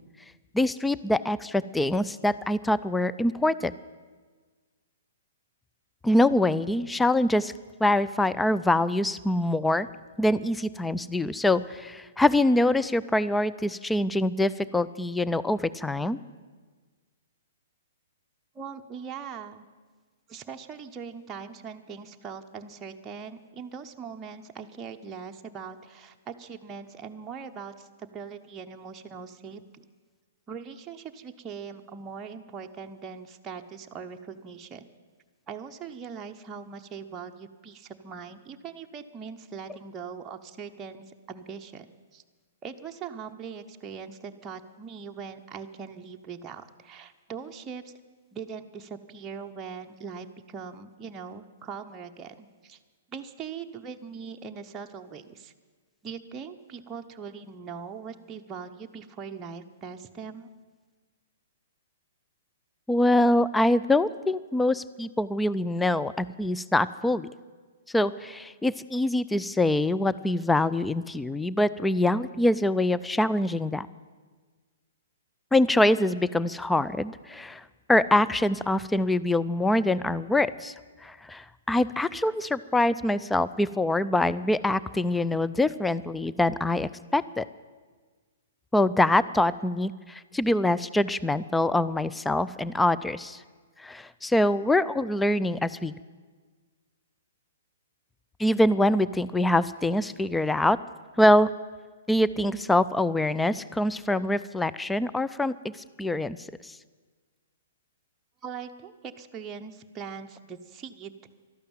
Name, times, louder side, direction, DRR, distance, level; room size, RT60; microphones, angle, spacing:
voice 1, 0.5-3.7 6.0-7.5 7.8-9.9 10.2-16.2 62.9-67.3 67.9-73.9 75.5-77.6 77.9-80.7 81.0-87.5 88.7-93.4 93.8-95.9 98.4-100.8 101.2-101.5 102.1-105.5 106.0-106.4 106.6-106.7, left 1 dB, 5° left, 16 dB, 0.4 m, -24 dB
voice 2, 18.5-19.7 20.3-29.9 30.5-34.8 35.5-41.9 42.1-42.2 42.6-47.9 48.3-52.8 53.1-55.5 56.0-60.5 108.4-111.1, right 6 dB, 20° right, 3 dB, 0.9 m, -41 dB
12.5 x 12.0 x 9.0 m, 1.4 s
hypercardioid pair, 120°, 0 cm